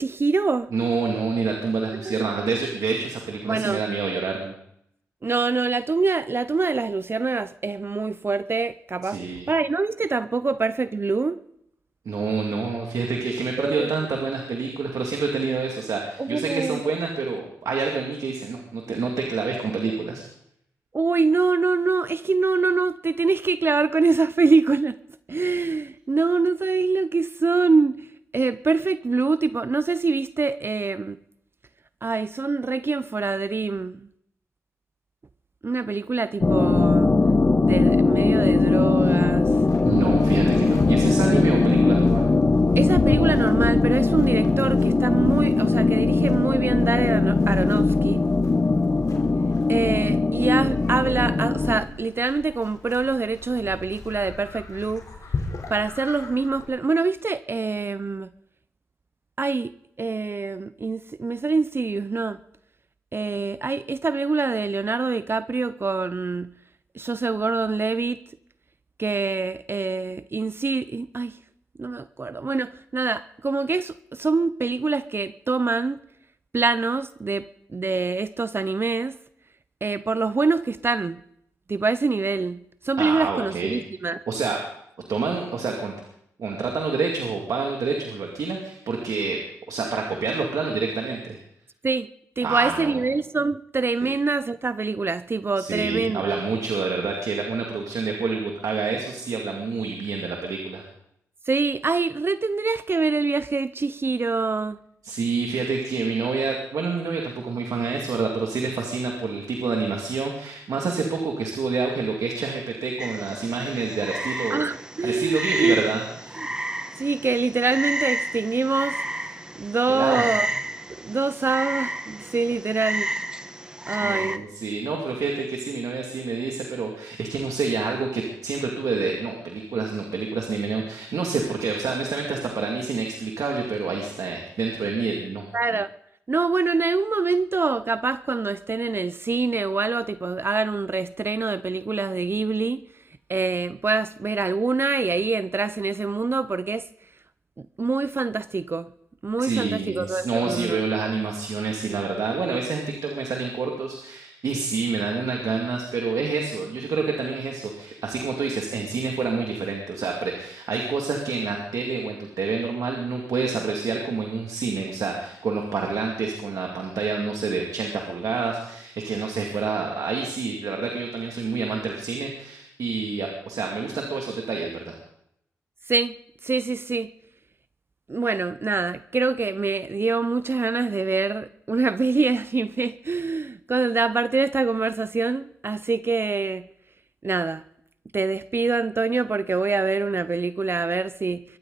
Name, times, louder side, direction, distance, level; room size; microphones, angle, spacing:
voice 1, 0.0-0.7 2.0-2.2 3.5-3.8 5.2-9.2 9.5-11.4 13.6-14.0 16.2-16.8 20.9-25.0 25.3-27.9 28.3-31.2 32.0-34.1 35.6-37.1 37.6-39.5 42.8-48.2 49.7-55.0 55.7-58.3 59.4-59.7 60.0-62.4 63.1-66.5 66.9-68.2 69.0-71.3 71.8-76.0 76.5-77.4 77.7-79.1 79.8-81.2 81.7-84.2 91.8-92.1 92.4-96.4 101.5-104.8 114.5-115.8 117.0-119.0 119.5-120.5 120.9-123.1 123.9-124.4 135.5-135.9 136.3-142.8 143.3-146.8 147.8-148.9 149.2-150.8 175.9-176.1 176.4-177.1 178.1-186.7 187.2-187.6 188.1-191.4, right 4 dB, 40° right, 0.6 m, -25 dB
voice 2, 0.7-4.5 9.0-9.5 12.1-20.2 39.8-42.3 83.0-83.7 84.3-84.6 85.1-85.9 86.4-89.4 89.7-91.4 92.4-93.0 95.6-100.8 105.0-114.6 115.0-116.4 119.9-120.3 124.0-135.4 149.4-175.0, right 4 dB, 80° right, 2.4 m, -27 dB
sound 1, 36.4-51.8, left 3 dB, 35° left, 1.2 m, -20 dB
Livestock farm animals working animals, 39.0-56.7, left 4 dB, 70° left, 3.5 m, -36 dB
Frog, 113.0-124.4, right 1 dB, 15° right, 1.3 m, -31 dB
22.5 x 14.5 x 4.0 m
cardioid pair, 50°, 6 cm